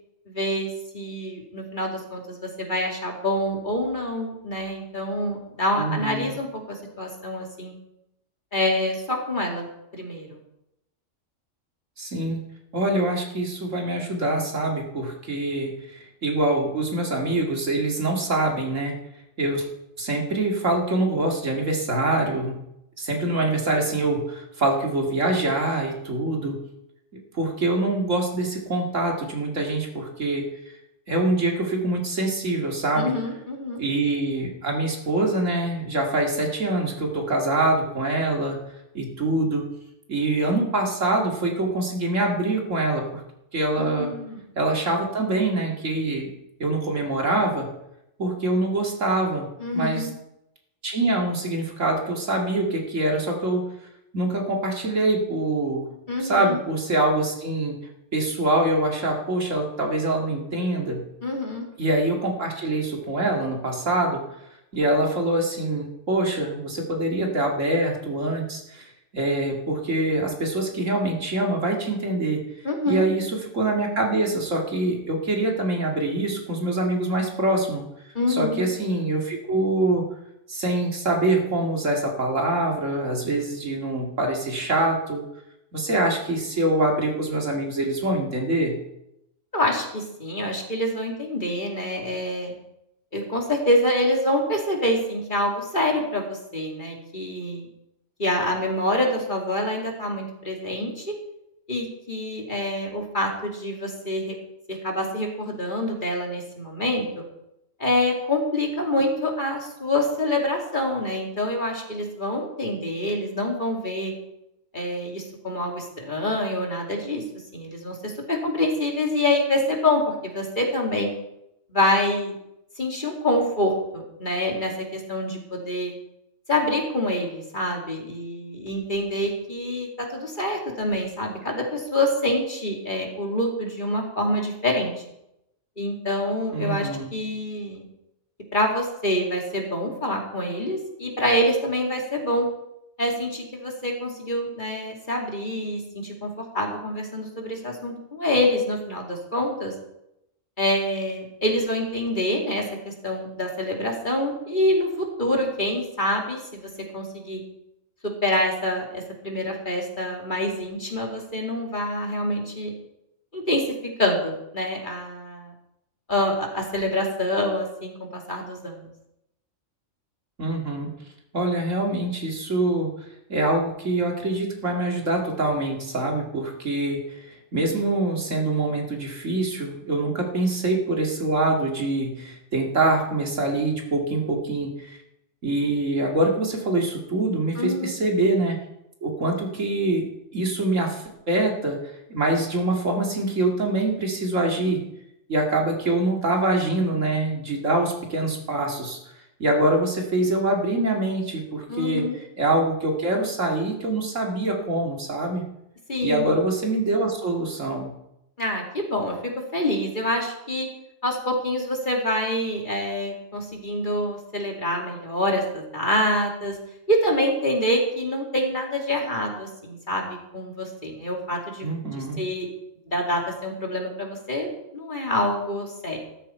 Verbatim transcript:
ver se no final das contas você vai achar bom ou não, né. Então dá analisa Uhum. um pouco a situação, assim, eh, só com ela primeiro. Sim. Olha, eu acho que isso vai me ajudar, sabe, porque igual os meus amigos, eles não sabem, né, eu sempre falo que eu não gosto de aniversário, sempre no meu aniversário, assim, eu falo que vou viajar e tudo, porque eu não gosto desse contato de muita gente, porque é um dia que eu fico muito sensível, sabe. Uhum, uhum. E a minha esposa, né, já faz sete anos que eu tô casado com ela e tudo. E ano passado foi que eu consegui me abrir com ela, porque ela Hum. ela achava também, né, que eu não comemorava, porque eu não gostava, Uhum. mas tinha um significado que eu sabia o que que era, só que eu nunca compartilhei por sabe, Uhum. por ser algo, assim, pessoal e eu achar: "Poxa, ela talvez ela não entenda". Uhum. E aí eu compartilhei isso com ela ano passado, e ela falou assim: "Poxa, você poderia ter aberto antes, eh, porque as pessoas que realmente te ama vai te entender". E Uhum. aí isso ficou na minha cabeça, só que eu queria também abrir isso com os meus amigos mais próximos, só que Uhum. assim, eu fico sem saber como usar essa palavra, às vezes de não parecer chato. Você acha que se eu abrir com os meus amigos eles vão entender? Eu acho que sim, eu acho que eles vão entender, né, eh, e com certeza eles vão perceber sim que é algo sério para você, né, que que a a memória da sua avó ela ainda tá muito presente e que, eh, o fato de você re se acabar se recordando dela nesse momento, eh, complica muito a sua celebração, né. Então eu acho que eles vão entender, eles não vão ver, eh, isso como algo estranho ou nada disso, assim, eles vão ser super compreensíveis e aí vai ser bom, porque você também vai sentir um conforto, né, nessa questão de poder se abrir com ele, sabe, e e entender que tá tudo certo também, sabe. Cada pessoa sente, eh, o luto de uma forma diferente. Então eu acho Uhum. que que pra você vai ser bom falar com eles e pra eles também vai ser bom, eh, sentir que você conseguiu, né, se abrir e se sentir confortável conversando sobre esse assunto com eles. No final das contas, eh, eles vão entender, né, essa questão da celebração e no futuro, quem sabe, se você conseguir superar essa essa primeira festa mais íntima, você não vá realmente intensificando, né, a a a celebração, assim, com o passar dos anos. Uhum. Olha, realmente isso é algo que eu acredito que vai me ajudar totalmente, sabe? Porque mesmo sendo um momento difícil, eu nunca pensei por esse lado de tentar começar ali de pouquinho em pouquinho. E agora que você falou isso tudo, me fez Uhum. perceber, né, o quanto que isso me afeta, mas de uma forma assim que eu também preciso agir. E acaba que eu não estava agindo, né, de dar os pequenos passos. E agora você fez eu abrir minha mente, porque Uhum. é algo que eu quero sair, que eu não sabia como, sabe? E Sim. agora você me deu a solução. Ah, que bom, eu fico feliz. Eu acho que aos pouquinhos você vai, eh, conseguindo celebrar melhor essas datas e também entender que não tem nada de errado, assim, sabe, com você, né. O fato de de Uhum. ser da data ser um problema para você não é algo sério.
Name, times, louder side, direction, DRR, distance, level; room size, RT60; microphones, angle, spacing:
voice 1, 0.3-7.7 8.5-9.7 9.9-10.4 32.9-33.8 43.8-44.4 49.6-50.1 56.1-56.6 61.2-61.7 72.6-73.1 78.1-78.7 89.5-92.6 93.1-97.7 98.2-101.1 101.7-104.4 104.7-107.1 107.8-114.1 114.7-117.2 117.5-121.1 121.7-122.3 122.8-125.9 126.5-135.0 135.8-137.8 138.5-142.5 143.0-149.7 150.6-157.4 158.0-162.7 163.3-163.6 164.0-165.5 166.1-168.9 187.6-187.9 201.7-202.2 205.9-206.4 208.4-210.7 211.0-216.6 216.9-220.1 220.3-221.7 222.2-222.5 222.9-226.0, left 1 dB, 40° left, 0 dB, 2.7 m, -26 dB
voice 2, 5.8-6.3 12.0-12.4 12.7-18.9 19.4-19.6 20.0-22.6 23.0-26.6 27.3-30.8 31.1-33.1 33.8-38.6 38.9-39.6 40.1-43.2 43.5-44.1 44.6-46.3 46.6-47.7 48.2-49.5 49.7-50.1 50.8-53.6 54.1-55.9 56.2-57.8 58.1-61.0 61.8-64.2 64.7-72.4 72.9-77.8 78.3-80.0 80.5-85.2 85.7-88.8 136.5-137.2 170.4-170.9 171.3-172.9 173.3-177.0 177.5-185.0 185.4-188.6 189.0-190.1 190.3-191.8 192.1-194.8 195.3-199.0 199.4-202.0 202.4-205.4 206.0-207.9 221.6-222.2, right 2 dB, 70° right, 1 dB, 2.7 m, -24 dB
15.0 x 13.0 x 4.4 m, 0.83 s
omnidirectional pair, 1.3 m